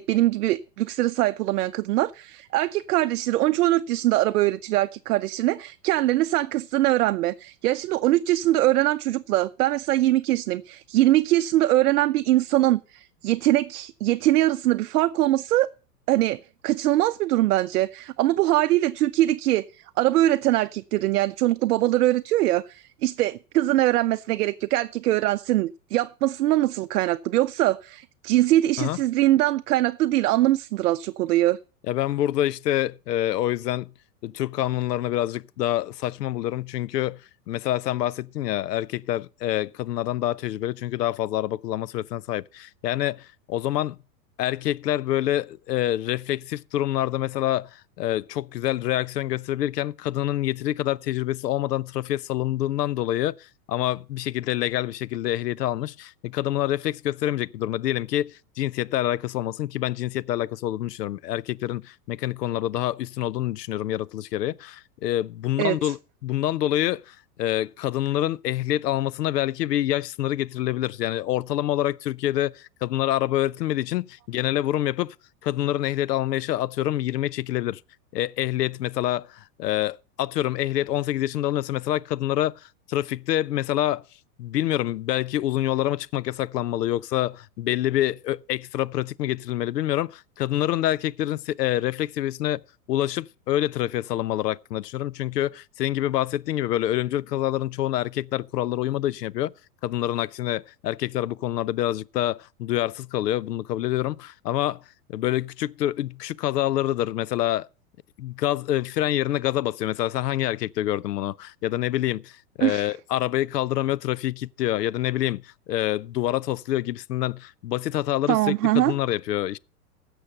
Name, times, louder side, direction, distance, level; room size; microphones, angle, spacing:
voice 1, 0.0-15.7 16.1-19.6 20.0-31.6 65.6-65.9 112.6-112.9 118.3-118.9, right 15 dB, 70° right, 0.6 m, -22 dB
voice 2, 31.9-33.9 34.2-37.2 37.5-44.0 44.4-53.4 53.7-75.1 75.4-77.8 78.1-84.0 84.4-92.6 92.9-99.5 99.8-104.8 105.1-107.7 108.2-119.6, left 13 dB, 90° left, 0.5 m, -26 dB
15.5 x 6.3 x 5.5 m
hypercardioid pair, 115°, 47 cm